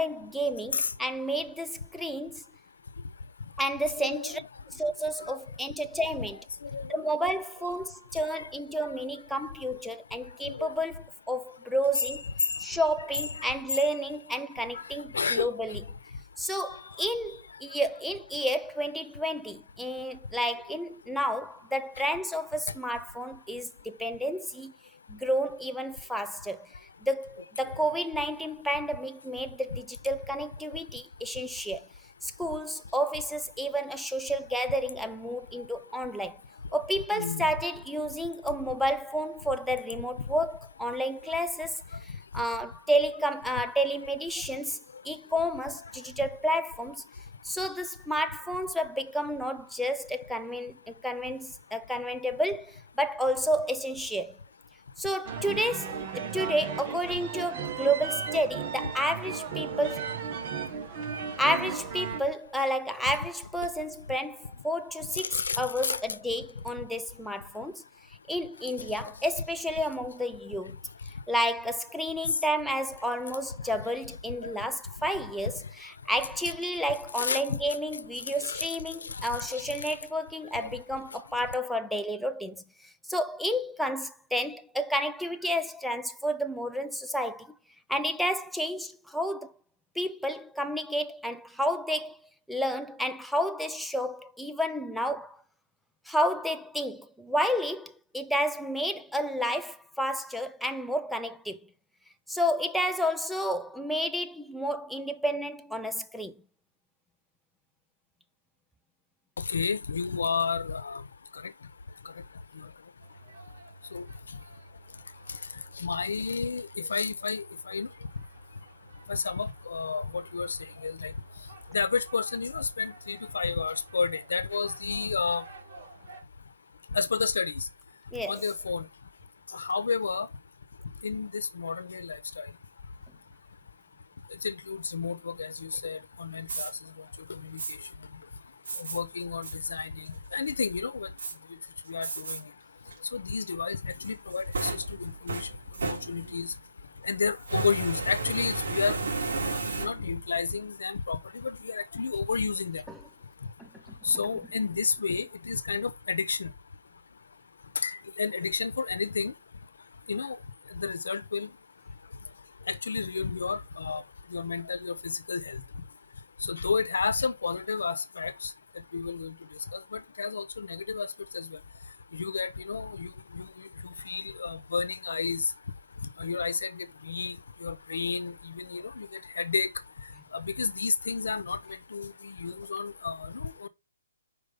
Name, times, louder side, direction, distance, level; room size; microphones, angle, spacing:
voice 1, 0.0-2.4 3.6-4.4 4.8-6.4 6.9-12.2 12.6-15.8 16.4-24.7 25.1-31.9 32.2-36.4 36.7-44.8 45.0-47.0 47.4-54.4 55.0-60.2 61.4-67.8 68.3-70.8 71.3-87.5 87.9-89.5 90.0-92.2 92.5-95.4 96.1-101.6 102.3-106.4 128.1-128.4 153.6-153.7 154.1-154.2, equal, ahead, 0.4 m, -31 dB
voice 2, 4.0-4.4 5.2-5.3 6.6-7.0 8.4-8.5 10.4-10.7 12.0-12.6 13.3-13.9 14.7-14.8 15.1-15.5 17.0-17.1 37.1-37.5 65.1-66.0 74.4-74.5 77.2-77.4 78.4-78.7 79.0-79.4 109.4-111.0 111.4-111.5 112.6-112.7 113.9-114.1 115.8-117.9 119.1-121.1 121.7-125.4 126.9-127.7 128.3-128.9 129.5-130.3 131.0-132.5 134.4-136.7 137.3-137.8 138.8-141.1 141.9-142.4 143.1-145.5 145.9-146.5 147.0-149.0 149.4-152.8 154.0-156.5 157.8-159.3 160.1-160.4 160.7-161.5 162.7-164.0 164.3-165.0 165.3-165.6 166.4-168.5 168.9-169.3 169.9-171.1 171.3-171.5 172.1-173.5 173.8-175.4 176.2-179.7 180.3-181.6 181.9-183.7, left 5 dB, 85° left, 0.8 m, -31 dB
sound 1, 55.2-62.2, right 6 dB, 25° right, 1.0 m, -35 dB
sound 2, 113.0-126.2, right 2 dB, 50° right, 2.7 m, -51 dB
Fire, 136.4-136.7 137.6-137.7 138.7-139.0 139.4-139.6 140.1-140.5 141.2-141.3 142.0-142.4 142.9-143.0 144.0-146.5 147.4-150.3, right 3 dB, 75° right, 2.9 m, -33 dB
5.0 x 5.0 x 5.4 m
hypercardioid pair, 175°, 0 cm